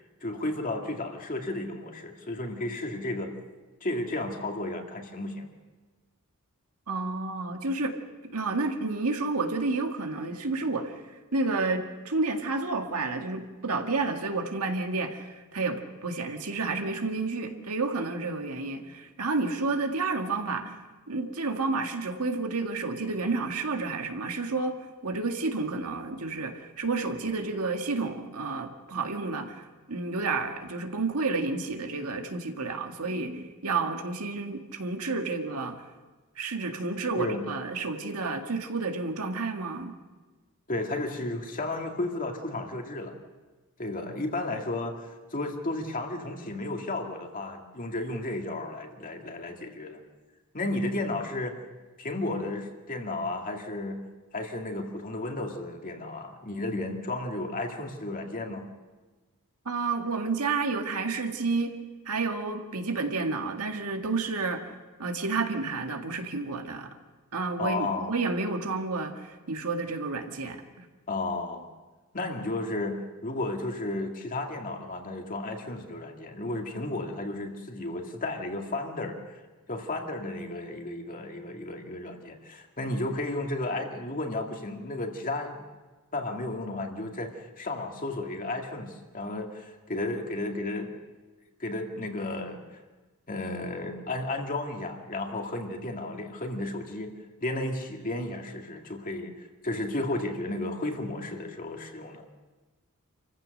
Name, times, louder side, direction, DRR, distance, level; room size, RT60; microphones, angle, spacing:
voice 1, 0.2-3.3 3.8-5.5 37.1-37.5 40.7-43.1 43.8-50.0 50.5-51.5 52.0-54.0 54.3-58.7 67.6-68.1 71.1-71.7 72.1-79.2 79.7-85.6 86.1-90.9 91.6-92.6 93.3-97.1 97.4-99.3 99.6-102.3, left 2 dB, 40° left, 3 dB, 2.2 m, -33 dB
voice 2, 6.9-8.0 8.3-11.0 11.3-20.8 21.1-24.8 25.0-35.8 36.4-39.9 59.7-61.8 62.1-64.7 65.0-66.9 67.3-70.6, right 3 dB, 85° right, 4 dB, 1.9 m, -30 dB
27.0 x 15.0 x 6.6 m, 1.3 s
head